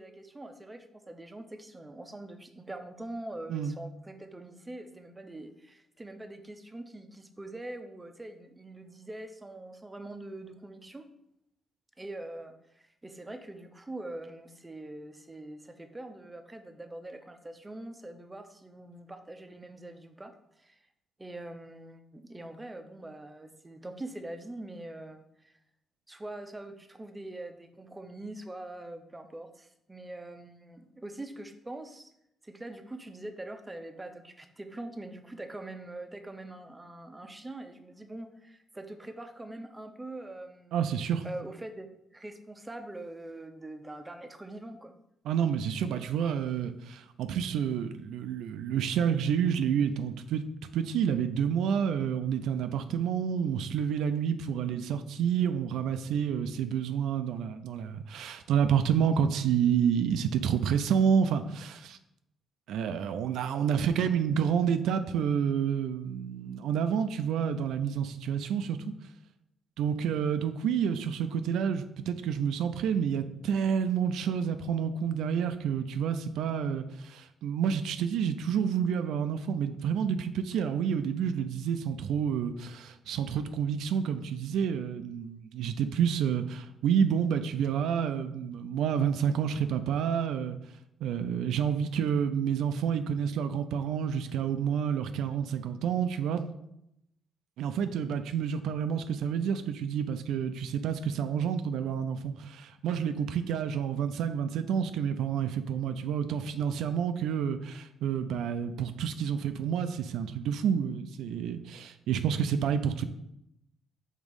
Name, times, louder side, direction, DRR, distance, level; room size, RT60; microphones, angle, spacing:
voice 1, 0.0-11.1 12.0-20.8 21.2-25.5 26.1-32.1 32.4-40.8 41.2-44.9, right 1 dB, 15° right, 7 dB, 0.7 m, -43 dB
voice 2, 40.7-41.3 45.2-50.4 50.7-62.0 62.7-68.8 69.8-90.6 91.0-96.5 97.6-113.0, right 7 dB, 80° right, 9 dB, 0.4 m, -29 dB
5.2 x 3.6 x 5.2 m, 0.81 s
cardioid pair, 90°, 0 cm